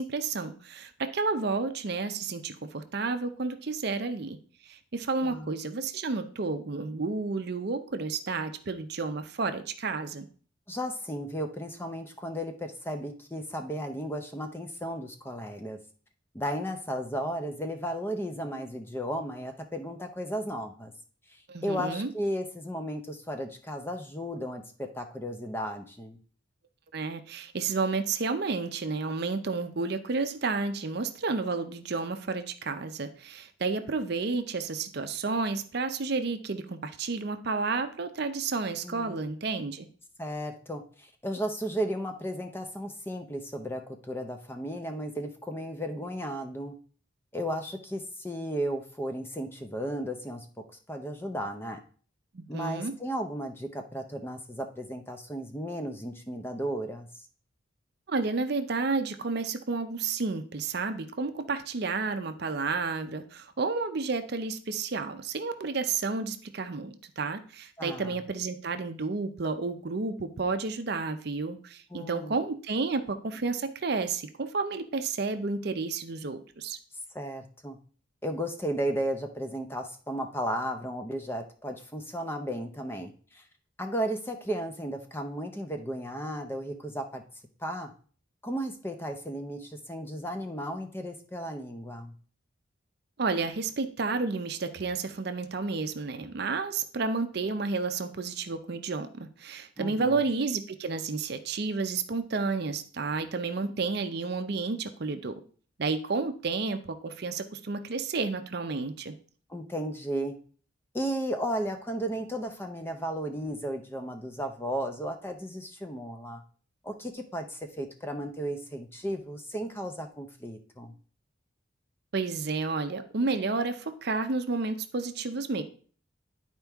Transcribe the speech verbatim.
impressão, para que ela volte, né, a se sentir confortável quando quiser ali. Me fala uma Tá. coisa, você já notou algum orgulho ou curiosidade pelo idioma fora de casa? Já sim, viu? Principalmente quando ele percebe que saber a língua chama a atenção dos colegas. Daí, nessas horas, ele valoriza mais o idioma e até pergunta coisas novas. Eu acho que Uhum. esses momentos fora de casa ajudam a despertar curiosidade. É, esses momentos realmente, né, aumentam o orgulho e a curiosidade, mostrando o valor do idioma fora de casa. Daí aproveite essas situações para sugerir que ele compartilhe uma palavra ou tradição na escola, Hum, entende? certo. Eu já sugeri uma apresentação simples sobre a cultura da família, mas ele ficou meio envergonhado. Eu acho que se eu for incentivando, assim, aos poucos, pode ajudar, né? Mas Uhum. tem alguma dica para tornar essas apresentações menos intimidadoras? Olha, na verdade, comece com algo simples, sabe? Como compartilhar uma palavra ou um objeto ali especial, sem a obrigação de explicar muito, tá? Daí também Tá. apresentar em dupla ou grupo pode ajudar, viu? Então, Hum, com o tempo, a confiança cresce, conforme ele percebe o interesse dos outros. certo. Eu gostei da ideia de apresentar só uma palavra, um objeto, pode funcionar bem também. Agora, e se a criança ainda ficar muito envergonhada ou recusar participar, como respeitar esse limite sem desanimar o interesse pela língua? Olha, respeitar o limite da criança é fundamental mesmo, né? Mas para manter uma relação positiva com o idioma. Também Uhum, valorize pequenas iniciativas espontâneas, tá? E também mantenha ali um ambiente acolhedor. Daí, com o tempo, a confiança costuma crescer naturalmente. entendi. E olha, quando nem toda a família valoriza o idioma dos avós ou até desestimula, o que que pode ser feito para manter o incentivo sem causar conflito? Pois é, olha, o melhor é focar nos momentos positivos mesmo.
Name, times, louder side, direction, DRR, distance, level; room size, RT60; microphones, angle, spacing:
voice 1, 0.0-4.4 4.6-10.3 21.5-22.1 26.9-39.9 52.3-52.9 58.1-76.8 93.2-105.4 105.8-109.1 122.1-125.6, right 4 dB, 55° right, 8 dB, 0.6 m, -31 dB
voice 2, 5.2-5.5 10.7-15.8 16.3-20.9 21.3-26.2 38.8-39.3 40.2-46.7 47.3-51.8 52.5-57.2 67.8-68.2 71.9-72.4 77.1-77.8 78.2-83.5 83.8-87.2 87.6-87.9 88.4-92.1 99.8-100.2 109.5-110.3 110.9-116.4 116.8-120.9, equal, 10° left, 5 dB, 0.6 m, -34 dB
10.5 x 4.4 x 3.5 m, 0.43 s
head